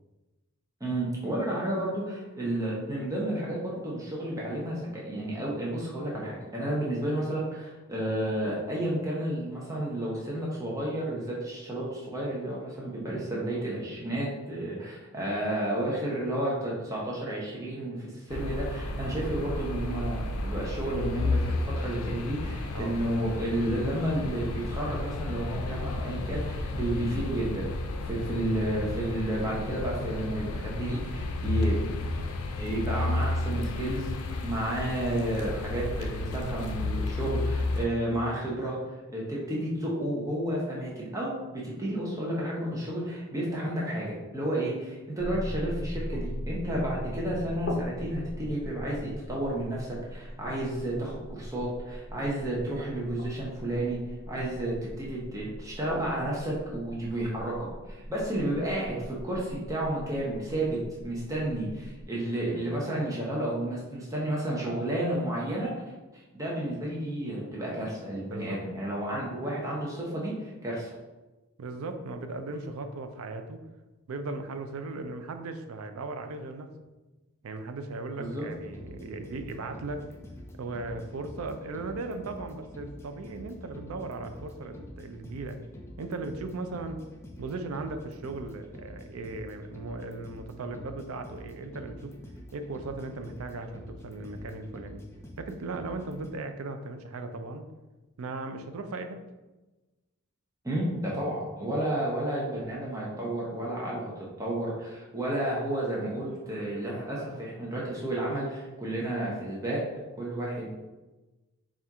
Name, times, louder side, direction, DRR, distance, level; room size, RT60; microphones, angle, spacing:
voice 1, 0.8-21.5 21.8-27.7 28.1-31.8 32.6-34.1 34.4-54.0 54.3-65.7 66.1-70.9 78.2-78.5 100.6-109.8 110.2-110.8, right 1 dB, 15° right, -5 dB, 0.6 m, -31 dB
sound 1, 18.3-37.9, left 2 dB, 90° left, 0.4 m, -32 dB
sound 2, 45.2-62.0, equal, 50° left, 0.6 m, -40 dB
voice 2, 68.3-68.6 71.6-73.6 74.1-76.7 77.4-80.0 80.5-85.6 86.0-87.0 87.4-92.1 92.5-95.0 95.4-97.6 98.2-99.2, right 3 dB, 75° right, 7 dB, 0.4 m, -37 dB
sound 3, 78.5-96.3, equal, 10° left, 0.3 m, -47 dB
4.2 x 2.4 x 3.5 m, 1.1 s
head